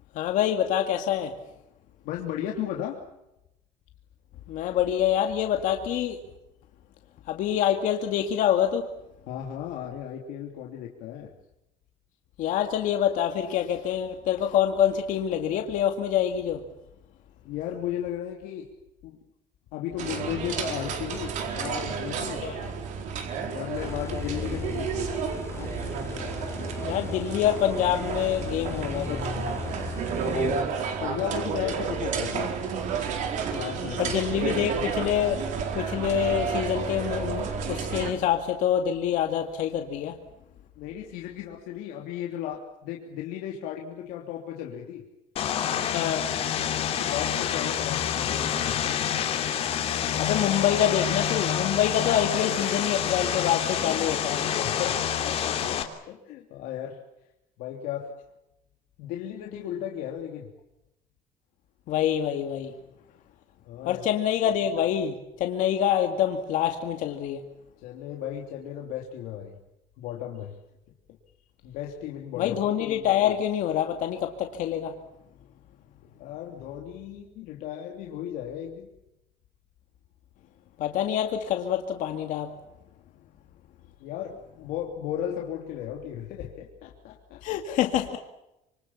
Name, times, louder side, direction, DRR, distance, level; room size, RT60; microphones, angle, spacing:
voice 1, 0.1-1.3 4.5-6.2 7.3-8.9 12.4-16.6 22.4-22.7 26.8-29.3 34.0-35.4 35.7-40.2 45.9-46.3 50.2-54.5 61.9-62.7 63.9-67.4 72.4-74.9 80.8-82.5 87.4-88.2, left 10 dB, 65° left, 5 dB, 2.2 m, -26 dB
voice 2, 2.0-3.0 9.3-11.3 17.4-18.7 19.0-19.2 19.7-22.4 23.5-25.1 25.6-25.9 30.3-30.6 31.0-32.6 33.5-34.1 40.8-45.0 46.8-48.8 54.6-55.8 56.1-57.0 57.6-58.1 59.0-60.5 63.6-64.0 67.8-69.6 70.0-70.5 71.6-72.5 76.2-78.9 84.0-87.4, left 10 dB, 85° left, 0 dB, 3.2 m, -35 dB
sound 1, 20.0-38.1, right 6 dB, 60° right, 4.3 m, -31 dB
sound 2, 23.7-30.6, left 5 dB, 20° left, 1.0 m, -37 dB
Vehicle, 45.4-55.8, left 9 dB, 45° left, 3.1 m, -27 dB
26.5 x 24.5 x 7.3 m, 0.88 s
cardioid pair, 155°, 14 cm